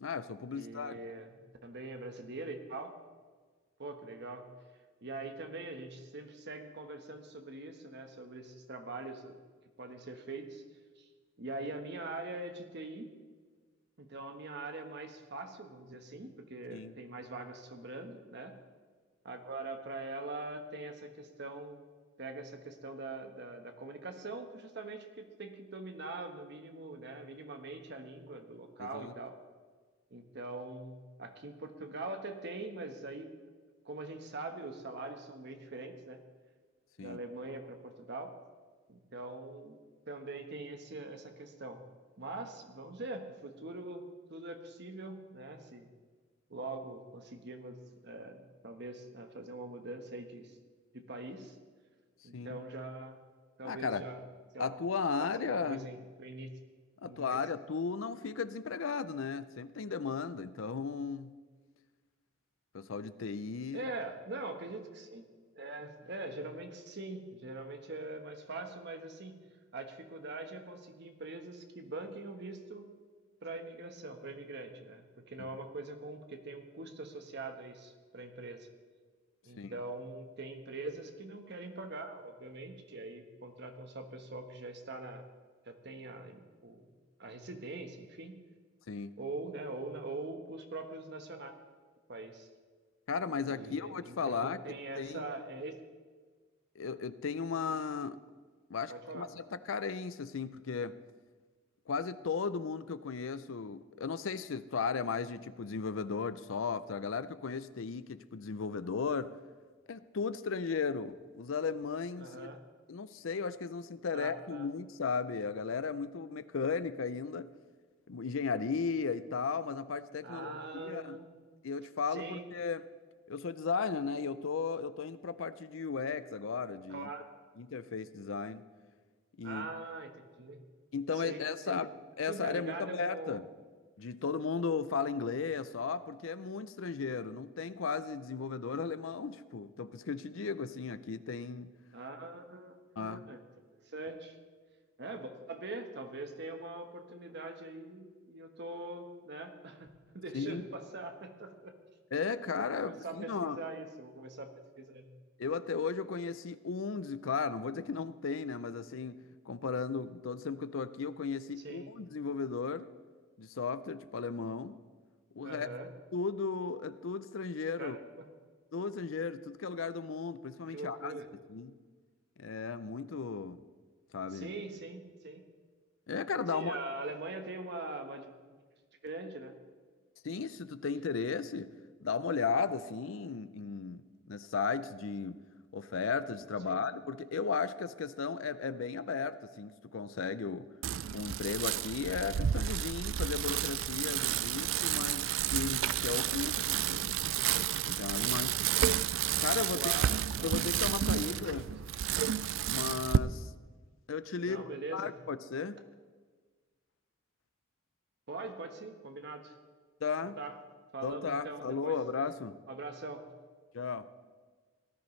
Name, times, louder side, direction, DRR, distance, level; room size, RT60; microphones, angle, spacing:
voice 1, 0.0-0.9 16.7-16.9 28.8-29.1 37.0-37.2 52.3-52.6 53.6-54.0 54.6-55.9 57.0-61.3 62.7-63.9 75.4-75.5 79.6-79.7 88.9-89.2 93.1-94.6 95.0-95.3 96.8-98.2 98.7-99.3 99.7-100.9 101.9-109.3 109.9-112.5 112.9-117.5 118.1-121.2 121.6-122.8 123.3-127.1 127.6-128.6 129.4-129.7 130.9-131.9 132.2-133.4 134.0-141.7 143.0-143.2 150.3-150.6 152.1-153.6 155.4-162.9 163.4-164.8 165.3-165.7 166.1-168.0 168.7-171.2 171.5-171.7 172.4-173.6 174.1-174.5 176.1-176.8 180.2-181.7 182.0-185.4 185.7-190.7 191.1-197.3 197.8-198.6 199.4-199.9 200.4-201.7 202.7-203.5 204.1-204.6 204.9-205.8 210.0-210.4 211.0-212.6 213.7-214.1, left 5 dB, 85° left, 14 dB, 0.5 m, -35 dB
voice 2, 0.5-3.0 3.8-4.5 5.0-9.4 9.8-10.6 11.0-11.1 11.4-13.1 14.0-18.6 19.2-21.8 22.2-29.4 30.1-33.3 33.8-36.2 37.0-38.4 38.9-39.8 40.1-41.8 42.2-45.9 46.5-47.8 48.0-50.6 50.9-51.5 52.2-53.3 53.6-54.2 54.5-54.7 55.2-56.6 57.0-57.4 63.7-65.3 65.5-69.4 69.7-72.9 73.4-78.7 79.4-85.3 85.6-86.8 87.2-88.4 89.2-91.6 92.1-92.5 93.5-95.8 98.9-99.3 112.2-112.7 114.1-114.7 120.2-121.4 122.1-122.4 126.9-127.3 129.4-130.1 130.4-130.6 131.2-131.8 132.3-133.4 141.9-143.4 143.8-144.4 145.0-149.9 150.1-151.8 152.5-154.5 154.7-155.1 161.6-161.9 165.4-165.9 167.8-168.3 170.7-171.3 174.3-175.4 176.5-178.3 179.0-179.6 186.7-186.9 199.7-200.6 201.2-201.7 204.4-205.1 208.3-209.5 210.2-210.6 210.9-212.0 212.7-213.3, right 2 dB, 60° right, 6 dB, 1.3 m, -43 dB
Bicycle, 190.8-203.2, right 10 dB, 75° right, 0.4 m, -31 dB
18.0 x 13.5 x 3.2 m, 1.4 s
head